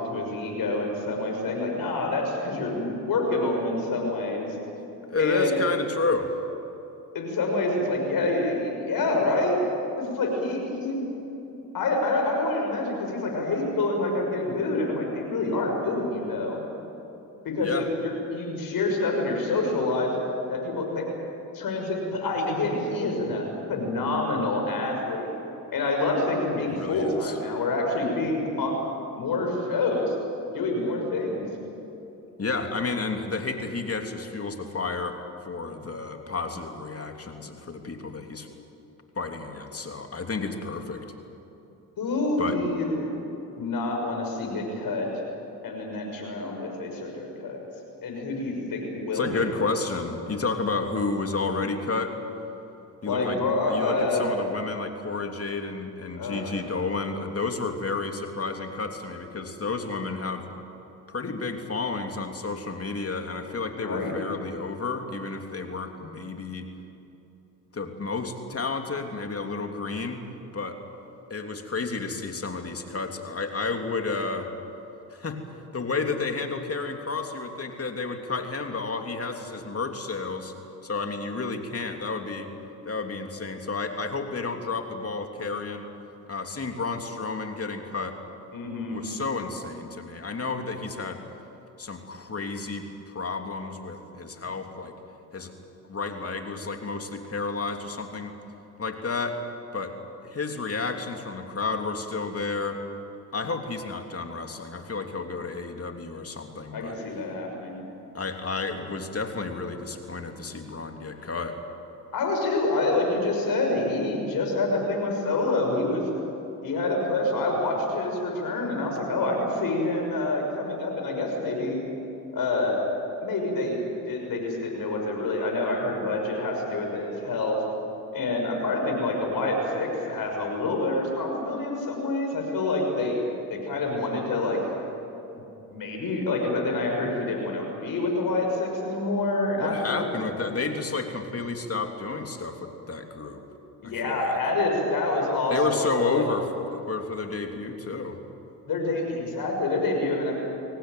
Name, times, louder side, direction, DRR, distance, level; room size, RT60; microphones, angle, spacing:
voice 1, 0.0-4.6 5.2-5.6 7.1-9.5 10.0-11.1 11.7-16.6 17.4-20.1 20.5-21.0 21.5-25.3 25.7-28.7 29.1-30.1 30.5-31.5 42.0-43.2 43.5-45.1 45.6-47.6 48.0-49.4 53.1-54.3 56.1-56.5 63.8-64.1 88.5-89.1 106.7-107.8 112.1-116.0 116.6-121.8 122.3-122.8 123.2-127.6 128.1-133.2 133.5-134.6 135.4-135.5 135.7-140.5 143.8-146.2 148.7-150.4, left 2 dB, 70° left, 2 dB, 6.3 m, -27 dB
voice 2, 5.1-6.3 17.6-17.9 26.7-27.4 32.4-35.2 35.4-38.5 39.1-41.0 42.4-42.6 49.1-52.2 53.0-53.4 53.7-60.5 61.1-66.7 67.7-70.2 70.5-70.8 71.3-74.5 75.1-75.4 75.7-80.5 80.8-82.5 82.8-85.9 86.3-88.2 88.9-91.2 91.8-94.9 95.3-95.5 95.9-98.4 98.8-99.4 99.7-99.9 100.2-102.8 103.3-107.0 108.1-111.6 139.6-143.4 143.8-144.4 145.5-146.4 146.7-148.2, left 4 dB, 40° left, 4 dB, 3.1 m, -31 dB
23.5 x 18.0 x 9.3 m, 3.0 s
supercardioid pair, 55°, 36 cm